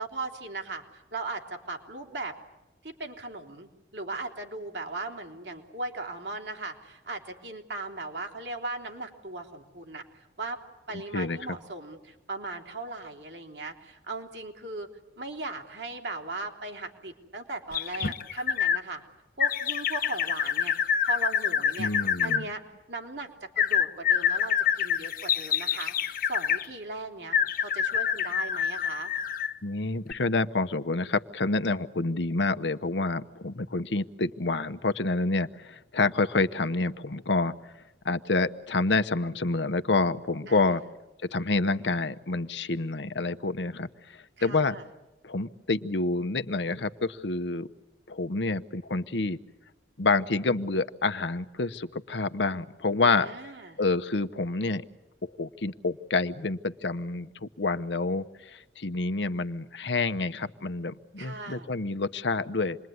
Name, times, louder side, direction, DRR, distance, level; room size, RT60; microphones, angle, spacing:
voice 1, 0.0-2.3 2.8-10.6 10.9-14.9 15.2-19.0 19.4-21.9 22.2-22.6 22.9-29.1 40.5-40.8 44.4-44.9 53.2-53.8 61.2-61.7, right 2 dB, 70° right, 2 dB, 3.3 m, -38 dB
Twittering Bird Sound Effect, 17.7-18.8 19.4-22.4 23.6-26.7 27.3-29.6 30.1-30.2, left 8 dB, 50° left, 0.9 m, -27 dB
voice 2, 21.8-22.5 29.6-37.5 38.0-40.8 41.2-44.8 45.2-47.7 48.1-49.4 50.0-53.3 53.8-54.8 55.2-62.8, left 3 dB, 80° left, 11 dB, 1.0 m, -28 dB
28.0 x 22.0 x 9.5 m, 1.0 s
head